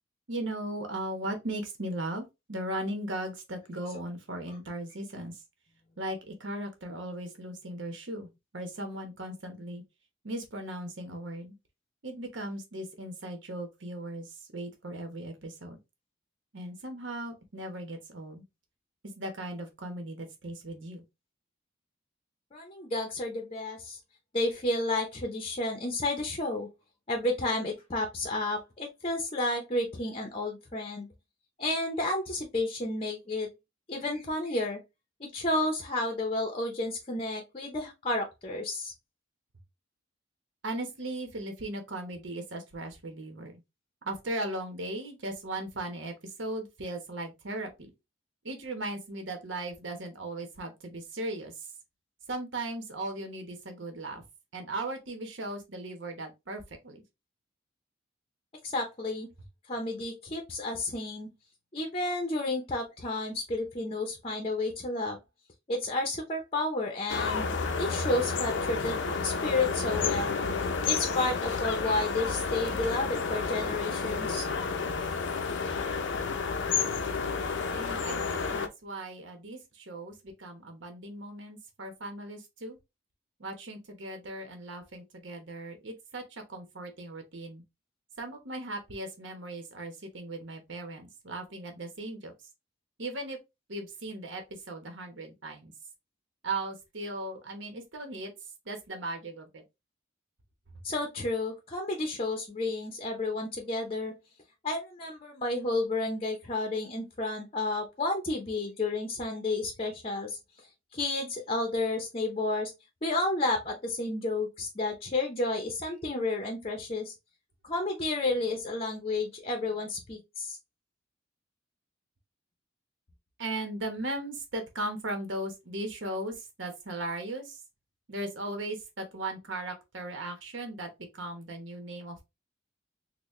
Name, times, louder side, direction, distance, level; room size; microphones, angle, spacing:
voice 1, 0.3-5.4 6.0-9.8 10.2-11.5 12.0-15.8 16.5-18.4 19.0-21.0 40.6-43.6 44.0-47.9 48.4-51.7 52.3-54.2 54.5-57.0 77.7-82.8 83.4-87.6 88.2-92.3 93.0-93.4 93.7-95.7 96.4-98.3 98.6-99.6 123.4-127.6 128.1-132.2, right 1 dB, 70° right, 1.0 m, -37 dB
voice 2, 22.5-24.0 24.3-26.7 27.1-31.1 31.6-33.5 33.9-34.8 35.2-38.9 58.6-59.3 59.7-61.3 61.7-65.2 65.7-70.3 70.9-74.5 100.8-104.1 104.6-110.4 110.9-112.7 113.0-117.1 117.6-120.6, left 2 dB, 30° left, 0.7 m, -31 dB
sound 1, 67.1-78.7, left 5 dB, 70° left, 0.6 m, -31 dB
4.0 x 2.2 x 3.1 m
head